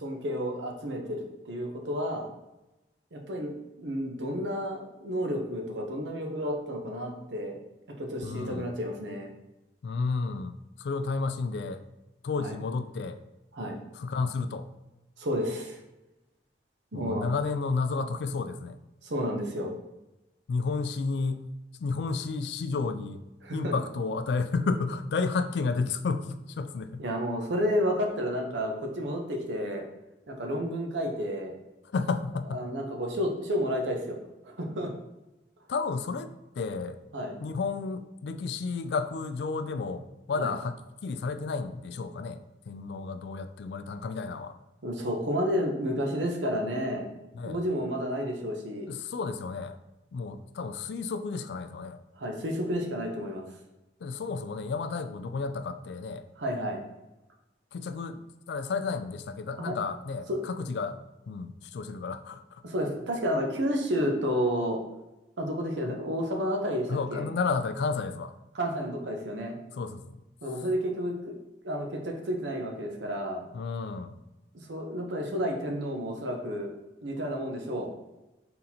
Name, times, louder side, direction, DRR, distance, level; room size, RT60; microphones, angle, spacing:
voice 1, 0.0-2.3 3.1-7.6 8.0-9.3 12.4-12.5 13.5-13.8 15.2-15.8 16.9-17.3 19.0-19.7 23.4-23.7 27.0-29.8 30.3-31.5 32.5-34.2 34.4-34.9 37.1-37.4 40.4-40.5 44.8-47.1 47.4-48.9 52.2-53.4 56.4-56.8 59.6-59.7 60.3-60.4 62.6-64.8 65.4-67.3 68.5-69.6 70.4-71.4 71.6-73.4 74.7-76.7 77.0-77.9, equal, 90° right, 2 dB, 0.8 m, -31 dB
voice 2, 8.2-8.7 9.8-10.5 10.8-11.8 12.2-13.2 13.9-14.7 16.9-18.8 20.5-21.5 21.8-23.2 23.5-27.0 31.9-32.6 35.7-36.3 36.6-37.0 37.4-44.6 47.3-47.6 48.9-49.8 50.1-52.0 54.0-56.3 57.7-61.0 61.3-62.6 65.8-66.0 66.9-68.3 69.7-70.2 73.5-74.2, left 4 dB, 70° left, 10 dB, 0.3 m, -32 dB
4.1 x 3.8 x 2.8 m, 0.99 s
head